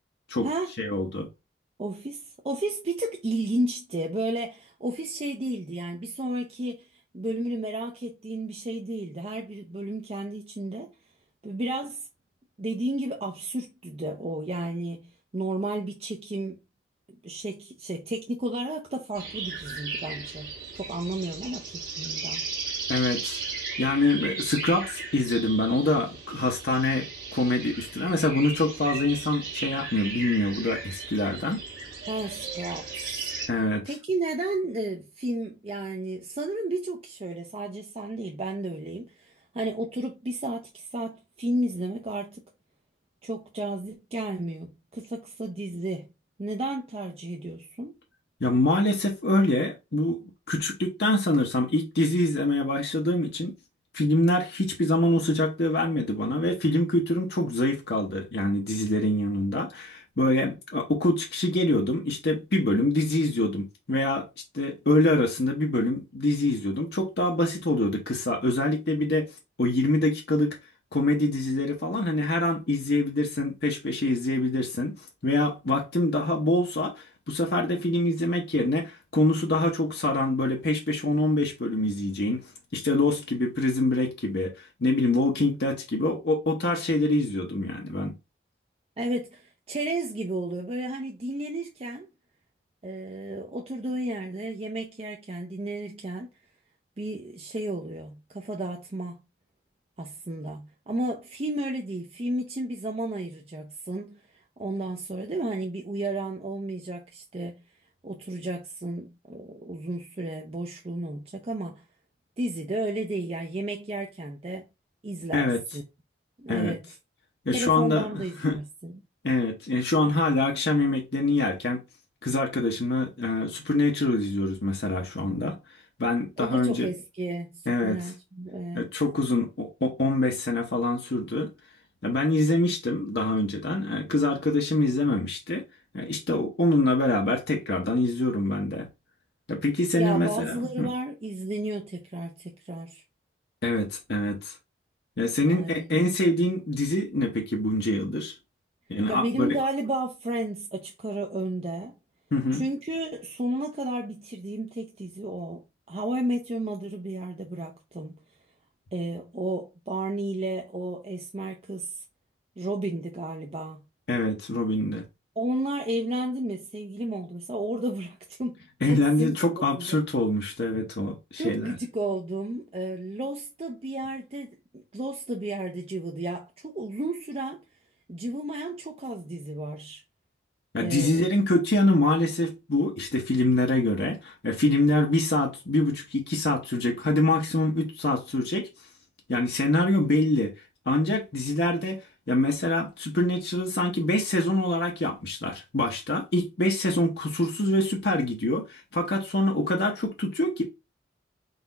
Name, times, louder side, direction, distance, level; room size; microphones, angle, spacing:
voice 1, 0.8-1.3 22.9-23.4 23.8-27.1 27.3-31.6 33.5-33.8 48.4-53.5 53.9-64.3 64.5-69.3 69.6-70.6 70.9-82.4 82.7-88.1 115.3-115.6 116.5-116.7 117.5-118.1 118.4-118.6 119.2-121.8 122.2-125.6 126.0-126.9 127.7-128.1 128.7-131.5 132.0-135.6 135.9-138.9 139.5-140.9 143.6-144.5 145.2-148.3 148.9-149.6 152.3-152.6 164.1-165.0 168.8-171.7 180.7-188.7 189.3-190.5 190.9-200.6, left 2 dB, 65° left, 0.8 m, -25 dB
voice 2, 1.8-6.9 7.1-10.9 11.4-12.0 12.6-16.6 17.2-22.4 32.1-33.2 33.5-42.4 43.2-46.1 46.4-47.9 89.0-92.1 92.8-96.3 97.0-99.2 100.0-104.2 104.6-107.6 108.0-111.8 112.4-114.6 115.0-115.8 116.4-116.8 117.5-119.0 126.4-127.5 127.8-128.9 139.9-143.0 145.4-145.9 149.1-151.9 152.5-155.6 155.9-158.1 158.9-161.9 162.6-163.8 165.4-168.6 168.9-169.9 171.4-177.6 178.1-180.0 180.8-181.4, right 1 dB, 35° right, 0.5 m, -32 dB
sound 1, 19.1-33.5, right 4 dB, 55° right, 1.4 m, -36 dB
4.0 x 2.3 x 4.0 m
head